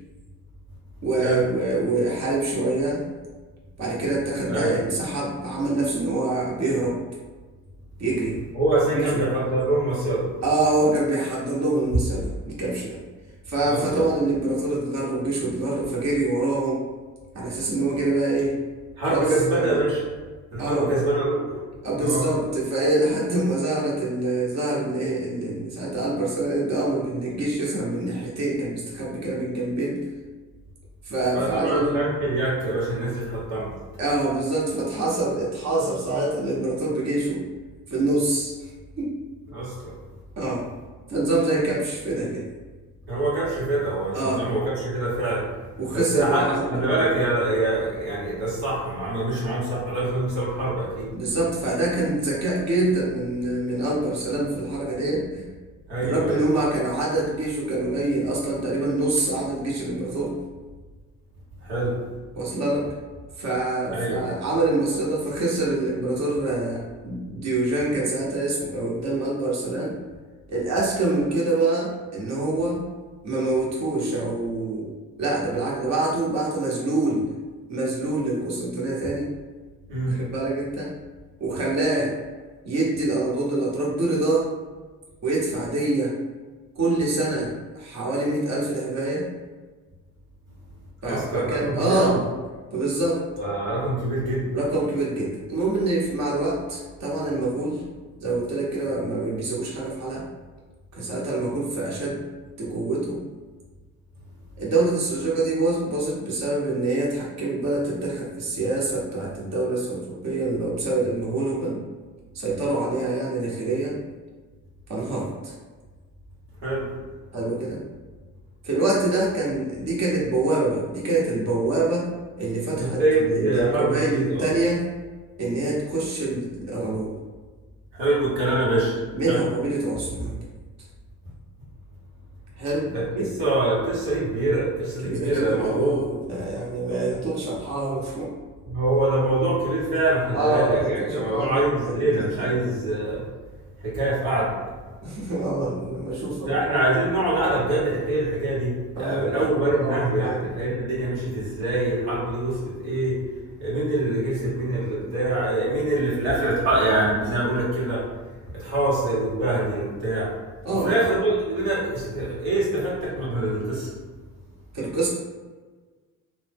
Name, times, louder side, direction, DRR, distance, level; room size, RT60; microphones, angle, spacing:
voice 1, 1.0-3.0 3.8-7.0 8.0-8.4 8.9-9.2 10.4-13.0 13.5-16.8 17.3-18.5 19.0-19.8 20.6-20.9 21.8-30.0 31.0-32.0 34.0-37.4 37.9-38.5 39.0-39.1 40.4-40.6 41.1-42.4 44.1-44.4 45.8-47.2 51.1-55.4 56.0-60.4 62.3-62.9 63.4-69.9 70.5-72.8 73.2-74.9 75.2-77.3 77.7-79.3 80.0-80.9 81.4-82.1 82.6-84.5 85.2-86.1 86.8-89.2 91.0-92.2 92.7-93.2 94.5-97.8 98.2-100.3 100.9-102.3 102.6-103.2 104.6-111.8 112.3-114.0 114.9-115.5 117.3-117.9 118.6-122.1 122.4-124.8 125.4-127.1 129.1-130.4 132.6-133.3 135.0-138.3 140.3-142.5 145.0-146.7 149.0-150.5 160.6-160.9 164.7-165.1, right 2 dB, 40° right, -5 dB, 1.1 m, -25 dB
voice 2, 8.5-10.3 13.6-14.1 19.0-20.0 20.5-21.5 22.0-22.3 31.3-33.7 39.5-39.9 43.1-45.5 45.9-51.1 55.9-56.4 61.6-62.0 63.9-64.2 79.9-80.2 91.0-92.2 93.4-94.6 116.6-116.9 122.7-124.4 127.9-128.9 129.3-129.4 132.9-136.0 138.7-143.2 143.8-144.5 146.4-153.2 153.6-158.1 158.5-160.3 160.7-163.9, right 2 dB, 60° right, -6 dB, 1.0 m, -24 dB
2.6 x 2.0 x 3.4 m, 1.4 s
figure-of-eight pair, 40°, 43 cm